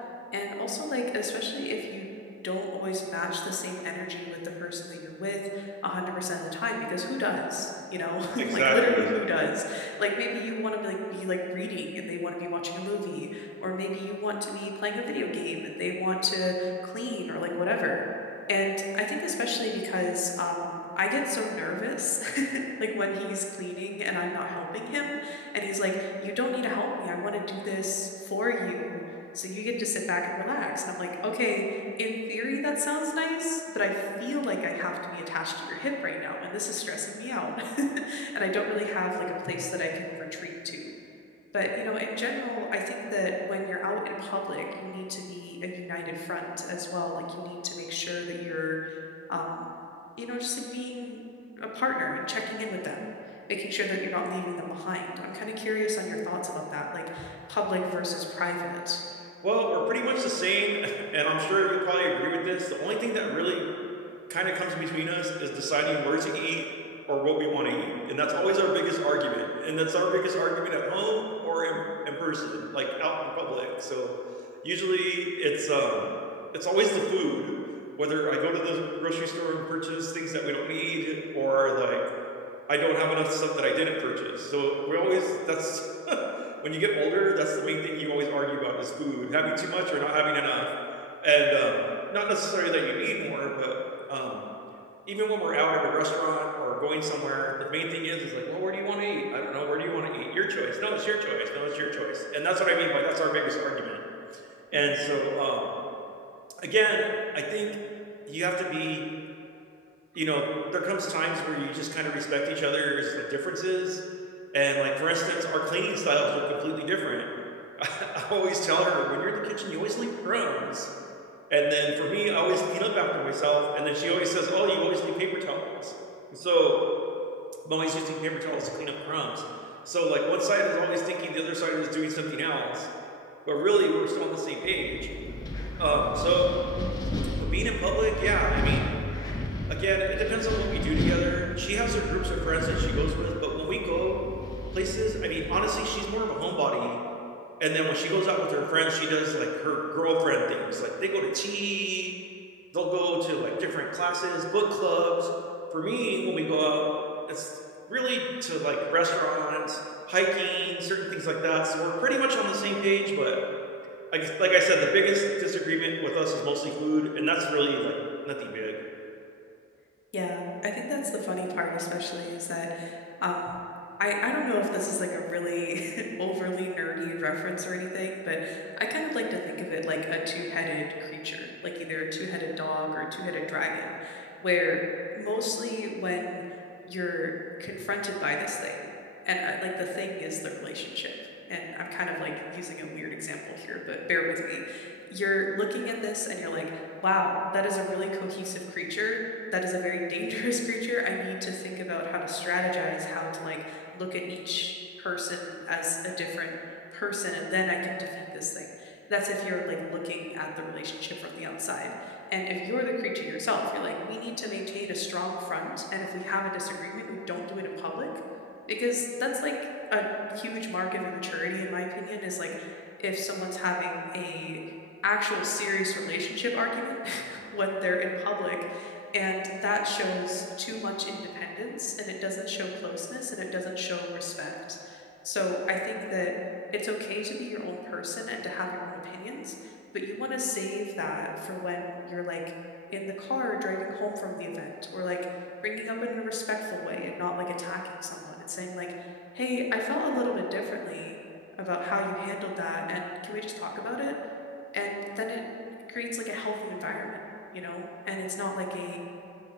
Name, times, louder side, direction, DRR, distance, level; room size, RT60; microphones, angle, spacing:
voice 1, 0.3-2.1 2.4-18.1 18.5-29.0 29.3-40.9 41.5-49.0 49.3-49.7 50.2-51.2 51.6-53.1 53.5-59.0 104.7-104.8 170.1-173.6 174.0-184.8 185.1-186.6 186.9-188.9 189.2-191.1 191.5-199.2 199.5-206.5 206.9-218.1 218.7-219.6 219.9-224.6 225.0-236.3 236.7-242.4 242.9-245.2 245.6-251.2 251.6-254.1 254.7-255.4 255.9-257.2 257.5-259.0, left 2 dB, 70° left, 3 dB, 0.6 m, -31 dB
voice 2, 8.4-9.0 59.4-63.7 64.3-66.7 67.1-74.1 74.6-76.1 76.5-77.6 78.0-82.0 82.7-90.7 91.2-91.8 92.1-93.8 94.1-94.4 95.1-104.0 104.7-105.7 106.6-107.7 108.3-109.0 110.1-114.0 114.5-117.3 117.8-120.9 121.5-125.9 126.3-126.8 127.7-129.4 129.9-132.9 133.5-135.1 135.8-136.5 137.4-138.9 139.7-144.2 144.7-147.0 147.6-152.2 152.7-155.3 155.7-157.0 157.3-157.5 157.9-159.8 160.1-163.4 164.1-168.0 168.3-168.8, right 2 dB, 45° right, 3 dB, 0.5 m, -27 dB
Wind, 134.6-146.1, left 1 dB, 20° left, 0.3 m, -32 dB
6.2 x 5.9 x 3.0 m, 2.7 s
head